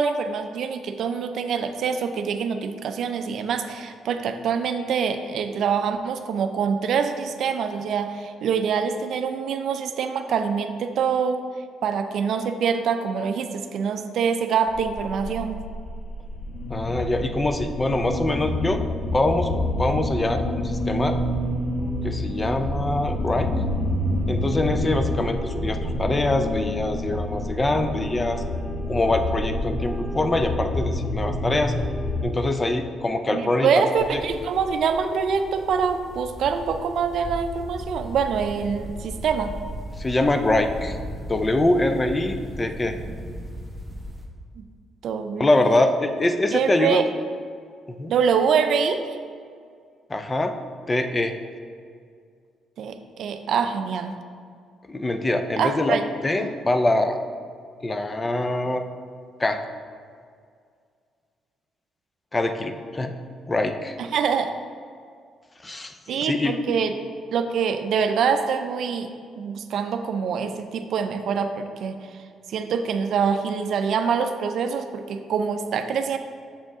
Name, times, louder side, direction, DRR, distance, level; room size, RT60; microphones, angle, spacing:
voice 1, 0.0-11.4 11.8-15.6 33.3-39.5 44.6-44.7 45.0-45.8 46.5-47.1 48.1-49.2 52.8-54.1 55.6-56.1 56.4-56.5 64.0-64.5 66.1-66.9 67.3-69.1 69.4-72.0 72.5-76.2, right 6 dB, 70° right, 7 dB, 0.4 m, -25 dB
sound 1, 14.7-32.2, left 1 dB, 55° left, 1.2 m, -28 dB
voice 2, 16.7-18.9 19.1-21.2 22.0-23.5 24.3-28.4 28.9-31.7 32.2-33.9 34.1-34.2 40.0-41.0 41.3-43.0 45.4-47.0 48.0-48.1 50.1-50.5 50.9-51.3 54.9-57.2 57.8-58.8 59.4-59.6 62.3-63.1 63.5-64.0 65.6-65.9 66.2-66.6, left 2 dB, 20° left, 7 dB, 0.5 m, -24 dB
sound 2, 33.9-44.3, equal, 10° right, 1.0 m, -37 dB
7.1 x 5.2 x 3.7 m, 2.2 s
cardioid pair, 90°, 0 cm